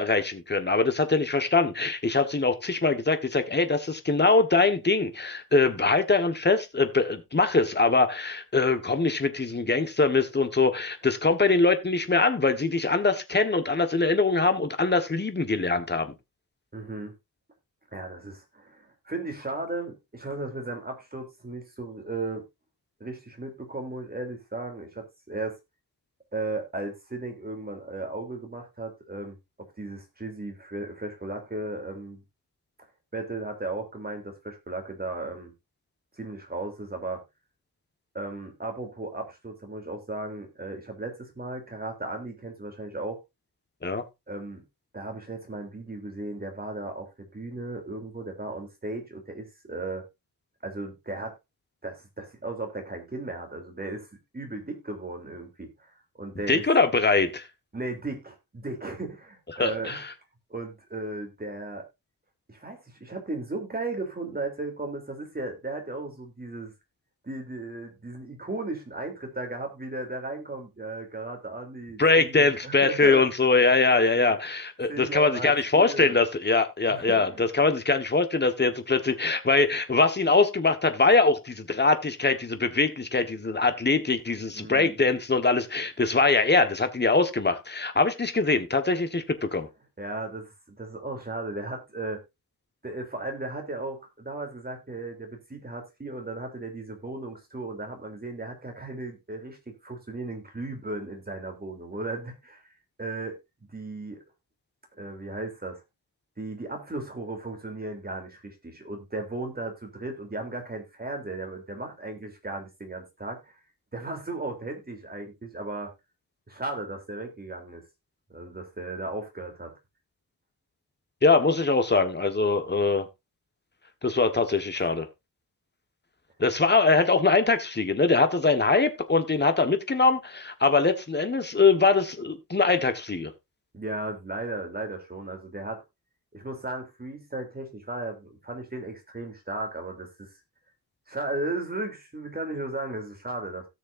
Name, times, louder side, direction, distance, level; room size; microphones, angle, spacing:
voice 1, 0.0-16.1 43.8-44.0 56.5-57.5 59.5-60.0 72.0-89.7 121.2-123.1 124.0-125.1 126.4-133.3, left 3 dB, 25° left, 1.4 m, -23 dB
voice 2, 16.7-17.2 17.9-22.4 23.0-25.6 26.3-32.2 33.1-35.5 36.2-37.2 38.1-43.2 44.3-44.6 44.9-50.0 50.6-51.3 51.8-54.1 54.3-55.9 56.2-56.6 57.7-60.0 60.5-61.8 62.5-66.7 67.2-73.3 73.9-74.4 74.9-76.2 76.9-77.5 84.5-85.0 90.0-92.2 92.8-102.6 103.0-103.4 103.7-104.2 104.9-105.8 106.4-113.5 113.9-115.9 116.5-117.8 118.3-119.7 124.7-124.9 133.7-135.8 136.3-140.3 141.1-143.7, right 2 dB, 25° right, 3.4 m, -35 dB
17.5 x 6.6 x 2.6 m
wide cardioid pair, 130°, 39 cm